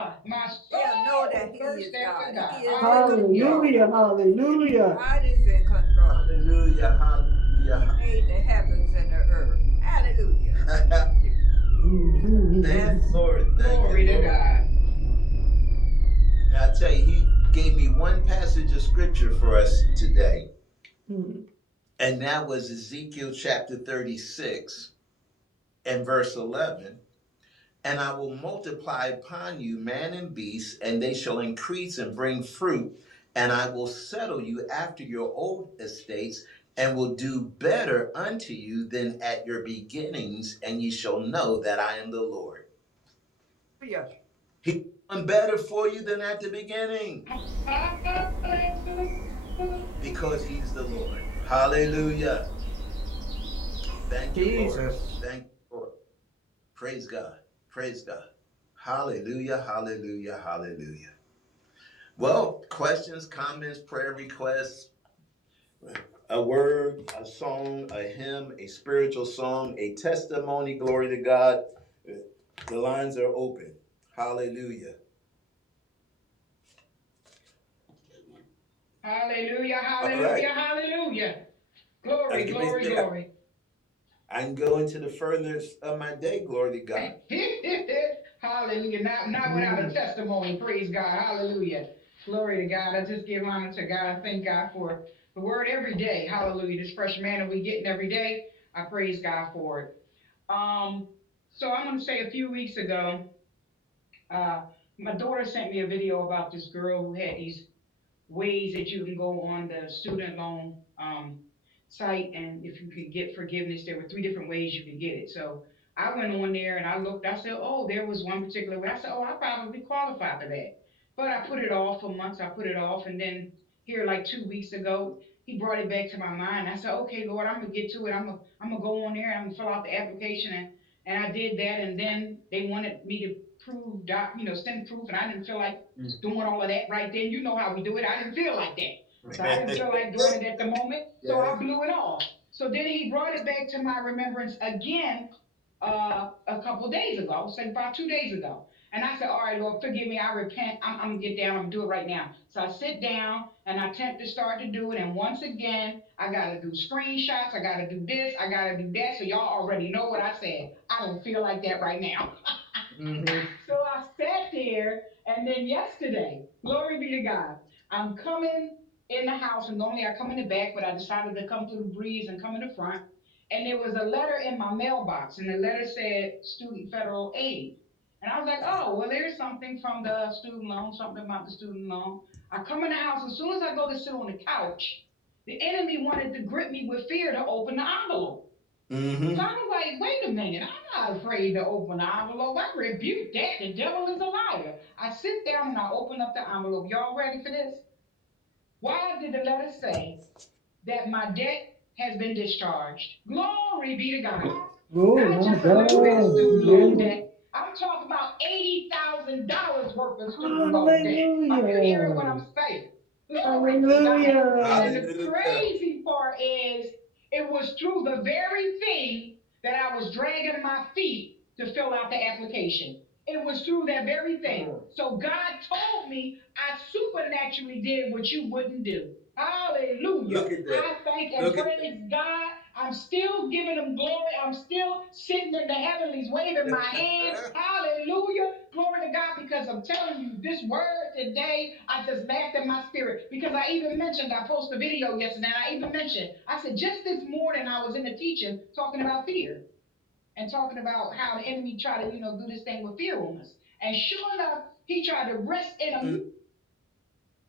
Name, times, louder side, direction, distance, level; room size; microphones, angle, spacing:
voice 1, 0.0-3.5 13.6-14.6 47.3-47.4 47.7-49.1 49.6-49.8 50.1-50.2 79.0-81.4 82.0-83.2 87.0-88.2 88.4-91.9 92.2-95.0 95.4-98.4 98.7-99.8 100.5-101.0 101.5-103.2 104.3-104.7 105.0-107.6 108.3-111.3 111.9-115.6 116.0-120.7 121.2-123.5 123.9-125.1 125.5-130.6 131.0-133.3 133.6-135.8 136.2-139.0 139.3-145.3 145.8-148.6 148.9-152.3 152.5-163.0 163.3-167.5 167.9-168.7 169.1-173.0 173.5-177.7 178.2-182.2 182.5-185.0 185.5-188.4 189.3-197.7 198.8-200.1 200.8-201.7 202.0-204.5 205.1-207.2 207.5-211.2 211.5-212.9 213.3-214.3 214.7-216.9 217.3-219.3 219.6-221.3 221.6-222.9 223.3-224.7 225.0-229.1 229.4-249.6 250.4-253.4 253.8-256.2, left 2 dB, 45° left, 1.3 m, -29 dB
voice 2, 0.7-3.8 4.9-6.3 7.7-10.6 10.9-11.0 12.6-13.1 43.8-44.1 54.4-55.2, right 4 dB, 85° right, 0.6 m, -32 dB
voice 3, 2.8-5.0 11.8-13.0 21.1-21.5 89.5-89.9 204.4-204.7 204.9-207.1 210.4-212.4 213.4-214.9, right 3 dB, 30° right, 0.4 m, -21 dB
sound 1, 5.0-20.3, right 1 dB, 65° left, 1.5 m, -18 dB
voice 4, 6.3-7.2 7.6-7.8 10.6-11.0 12.6-12.8 13.1-14.3 16.5-20.4 22.0-24.9 25.8-26.9 27.8-32.8 33.3-42.6 44.6-44.7 45.1-47.2 50.0-52.4 54.1-54.7 55.2-55.4 55.7-55.9 56.8-57.3 57.7-58.2 58.8-61.1 61.8-64.8 65.8-66.0 66.3-71.6 72.0-72.2 72.7-73.7 74.2-74.9 78.3-78.4 80.0-80.4 82.3-83.0 84.3-87.1 136.0-136.1 139.2-139.8 140.2-140.6 141.2-141.5 163.0-163.4 188.9-189.4 205.9-207.2 214.6-215.6 224.5-224.8 230.3-230.8 231.4-231.6 237.2-237.5 256.0-256.2, equal, ahead, 1.0 m, -29 dB
sound 2, 47.3-55.2, equal, 65° right, 1.2 m, -33 dB
3.8 x 2.4 x 2.6 m
head